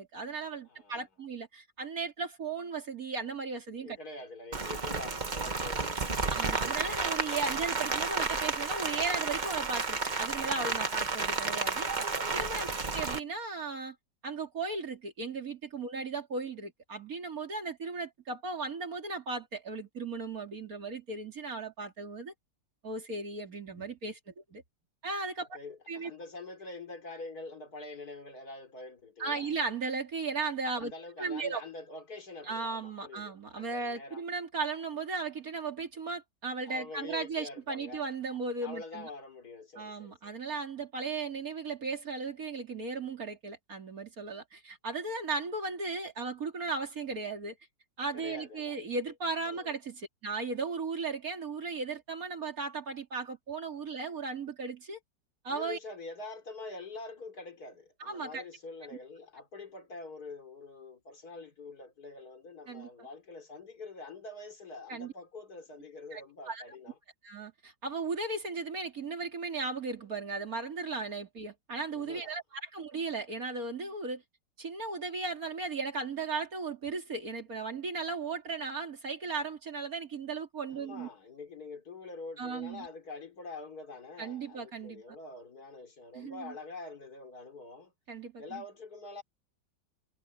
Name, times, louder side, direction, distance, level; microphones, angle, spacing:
voice 1, 0.0-4.0 5.4-5.5 6.3-11.9 12.3-13.9 14.2-22.3 22.8-24.6 25.0-25.5 25.9-26.1 29.2-30.9 31.2-31.6 32.4-39.1 39.8-47.6 48.0-55.0 55.4-55.8 58.0-58.4 62.7-62.9 64.9-65.1 66.1-66.6 67.2-74.2 74.6-81.1 82.4-82.9 84.2-85.0 86.1-86.5 88.1-88.6, right 4 dB, 50° right, 3.3 m, -36 dB
voice 2, 0.6-1.1 3.8-6.9 12.6-12.8 25.5-29.5 30.8-34.2 36.6-38.0 38.3-40.4 48.1-48.8 49.4-49.7 55.5-67.0 71.9-72.3 80.7-87.9 88.4-89.2, left 3 dB, 55° left, 4.0 m, -45 dB
Rain, 4.5-13.2, right 4 dB, 30° right, 1.2 m, -32 dB
omnidirectional pair, 1.9 m